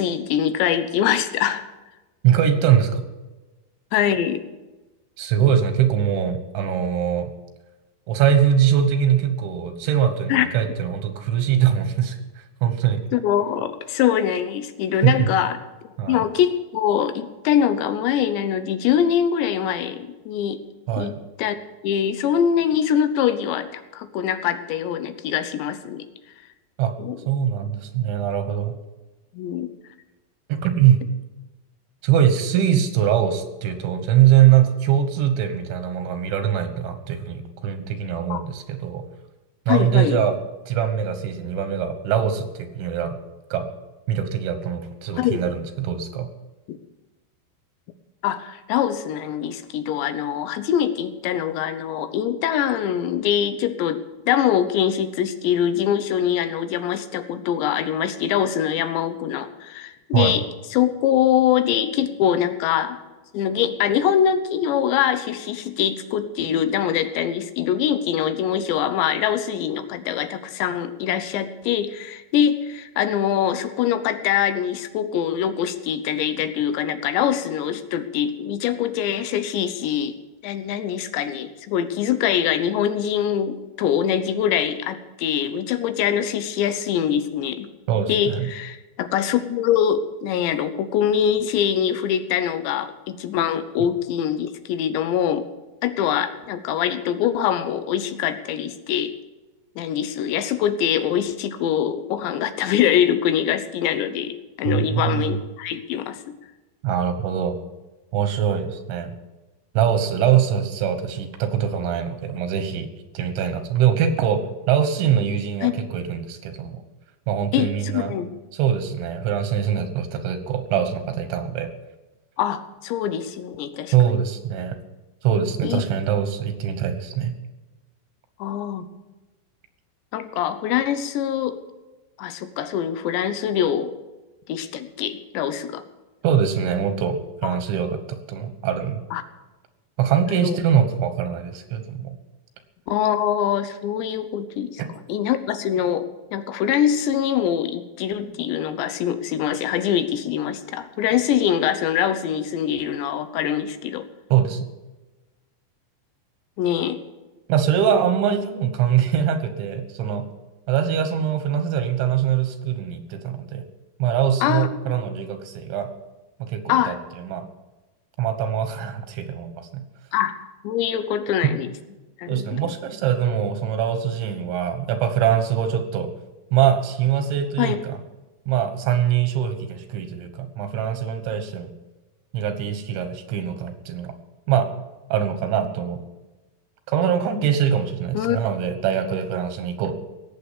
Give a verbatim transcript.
にちにかい行きました。にかい行ったんですか？はい。すごいですね。結構もう、あのーお財布事情的に結構、チェロアットににかいっていうのは本当苦しいと思うんですよ。本当に。そう、そうなんですけど、なんか、でもは結構行ったのが前なので、じゅうねんぐらい前にい。は行ったって、そんなにその当時は高くなかったような気がしますね。い。あ、そうなんですね。なるほど。うん、すごいスイスとラオスっていうと全然なんか共通点みたいなものが見られないんだなっていうふうに個人的には思うんですけど、はなんでじゃいはい。あいちばんめがスイス、にばんめがラオスっていう国が魅力的だったのかすごい気になるんはい。ですけど、どうですか？あ、ラオスなんですけど、あの、初めて行ったのが、あの、インターンでちょっとダムを建設している事務所にあの、お邪魔したことがありまして、ラオスの山奥の。はで、そこで結構なんか、そのげあ、日本の企業が出資して作っているダムだったんですけど、現地の事務所はまあ、ラオス人の方がたくさんいらっしゃって、で、あの、そこの方にすごくよくしていただいたというか、なんかラオスの人ってめちゃくちゃ優しいし、な、なんですかね、すごい気遣いが日本人と同じぐらいあって、めちゃくちゃあの接しやすいんですね。い。そうですで、ね。なんかそういう、なんやろ、国民性に触れたのが一番大きいんですけれども、あとはなんか割とご飯も美味しかったりして、なんです。安くて美味しくご飯が食べられる国が好きなので、あうの、にばんめにん。入っています。なるほど。面白いですね。ラオス、ラオスは実は私行ったことがないので、まあ、ぜひ行ってみたいなと。でも結構、ラオス人の友人は結構いるんですけども、まあ本当にえ、みんな、そうなんです。そうですね、フランスに住んでた人が結構ラオスの方いたので、あ、そうですよね。確かそうでに。すね、そうですね、確かえ、にラオス行ってみたいですね。ああ。なんか、フランス、あ、そっか、そういうフランス領でしたっけラオスが。そうですね、元フランス領だったこともあるん、あ、まあ、関係してるなるほど。のかわからないですけれども。ああ、そういうことですか。え、なんかその、なんかフランスにも行ってるっていうのがすみ、すみません。初めて知りました。フランス人がそのラオスに住んでいるのはわかるんですけど。そうです。ねまあ、それはあんまり多分関係なくて、その、私がそのフランスではインターナショナルスクールに行ってたので、まあ、ラオスのからあ、の留学生が、まあ、結構いたっていう、あ、まあ、たまたまかなっていうふうに思いますね。あ、そういうことなんです。なそうですね。るほど。もしかしたらでも、そのラオス人は、やっぱフランス語ちょっと、まあ、親和性とはい。いうか、まあ、参入障壁が低いというか、まあ、フランス語に対しての苦手意識が低いのかっていうのは、まあ、あるのかなと思う。彼女も関係してるかもしれないですね。なので、大学でフランスに行こう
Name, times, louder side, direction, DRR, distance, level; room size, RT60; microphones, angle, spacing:
voice 1, 0.0-1.7 3.9-4.4 5.4-5.6 10.3-10.5 13.1-15.5 16.1-20.6 21.0-21.1 21.4-21.6 21.8-26.1 27.0-27.2 29.3-29.7 38.3-38.4 39.7-40.2 45.1-45.4 46.7-46.8 48.2-60.4 60.7-63.0 63.3-80.1 80.4-87.7 88.1-95.5 95.8-99.1 99.8-106.3 115.6-115.7 117.5-118.3 122.4-124.2 125.6-125.8 128.4-128.9 130.1-131.6 132.2-133.9 134.5-135.8 139.1-139.2 140.3-140.6 142.9-144.8 145.1-154.1 156.6-157.0 164.4-164.9 166.7-167.0 170.1-170.4 170.6-171.7 172.2-172.7 177.6-177.8 188.1-188.4, left 9 dB, 80° left, 11 dB, 3.2 m, -23 dB
voice 2, 2.2-3.1 5.2-7.3 8.1-12.2 12.6-13.1 15.0-15.3 16.0-16.2 20.9-21.2 26.8-26.9 27.3-28.8 30.5-31.0 32.0-39.0 39.7-40.4 40.7-43.2 43.5-43.7 44.1-46.3 60.1-60.3 87.9-88.5 104.7-105.4 106.8-107.6 108.1-109.2 109.8-112.9 113.2-116.8 117.3-118.1 118.5-121.7 123.9-124.8 125.2-127.4 136.2-139.0 140.0-142.2 144.8-144.9 154.3-154.7 157.5-160.3 160.7-163.7 164.0-165.9 166.5-167.0 167.2-167.5 168.2-169.8 172.3-176.1 176.5-178.0 178.5-181.7 182.3-184.1 184.5-184.7 185.1-186.0 186.9-189.9, right 9 dB, 85° right, 9 dB, 3.7 m, -22 dB
17.5 x 7.8 x 8.4 m, 1.1 s
omnidirectional pair, 5.1 m